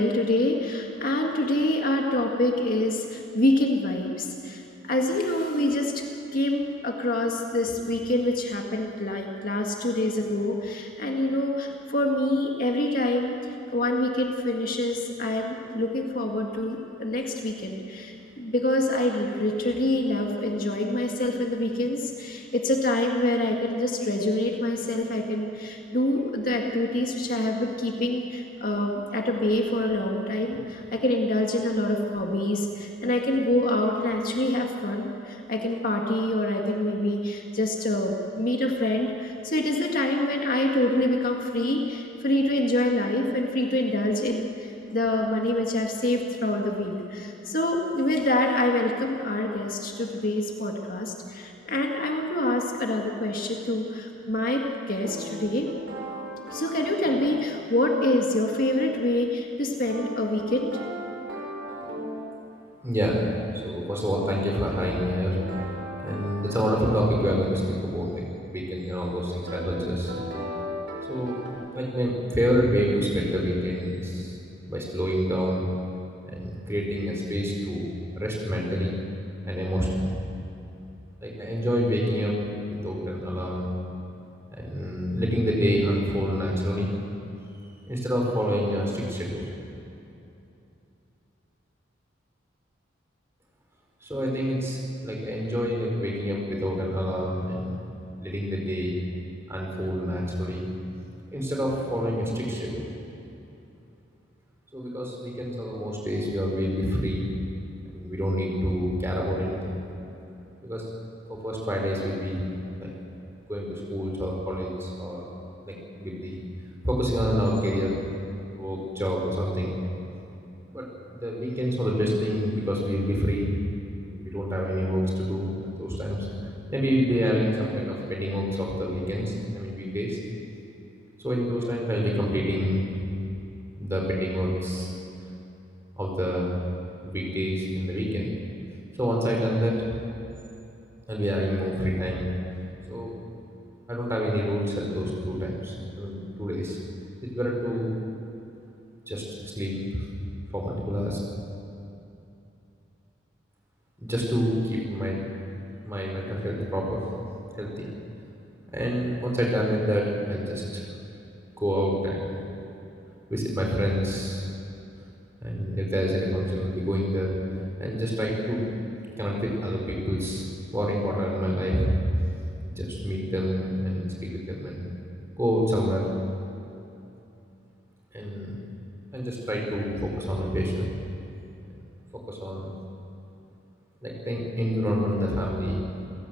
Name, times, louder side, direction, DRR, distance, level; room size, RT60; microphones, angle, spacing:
voice 1, 0.0-6.0 6.3-13.4 13.7-55.7 56.5-60.8, left 1 dB, 45° left, 2 dB, 1.9 m, -26 dB
sound 1, 55.0-57.4 59.9-62.2 64.7-67.0 69.5-69.7 70.1-71.5, equal, 60° right, 6.0 m, -36 dB
voice 2, 62.8-63.3 63.6-65.4 66.0-70.1 71.1-71.4 71.7-74.4 74.7-75.7 76.3-77.9 78.2-78.9 79.4-80.1 81.2-82.3 82.8-83.7 84.5-86.9 87.9-89.5 94.0-94.8 95.0-97.8 98.2-98.9 99.5-100.7 101.3-102.9 104.7-107.2 107.9-109.8 110.6-110.9 111.3-112.4 112.8-112.9 113.5-115.2 115.6-116.4 116.8-117.9 118.5-119.7 120.7-123.4 124.1-126.3 126.7-130.2 131.2-133.0 133.8-134.9 136.0-136.5 137.0-138.3 139.0-139.9 141.1-142.2 142.9-143.1 143.9-146.8 147.2-147.9 149.1-149.2 149.5-150.0 150.5-151.2 154.0-155.2 155.8-157.0 157.6-157.9 158.7-160.8 161.6-162.4 163.3-164.4 165.4-167.4 167.8-168.7 169.2-170.5 170.7-172.0 172.8-174.9 175.3-176.0 178.1-178.6 179.1-180.9 182.3-182.7 184.0-185.8, equal, 15° right, -1 dB, 4.7 m, -27 dB
29.0 x 17.0 x 7.9 m, 2.8 s
head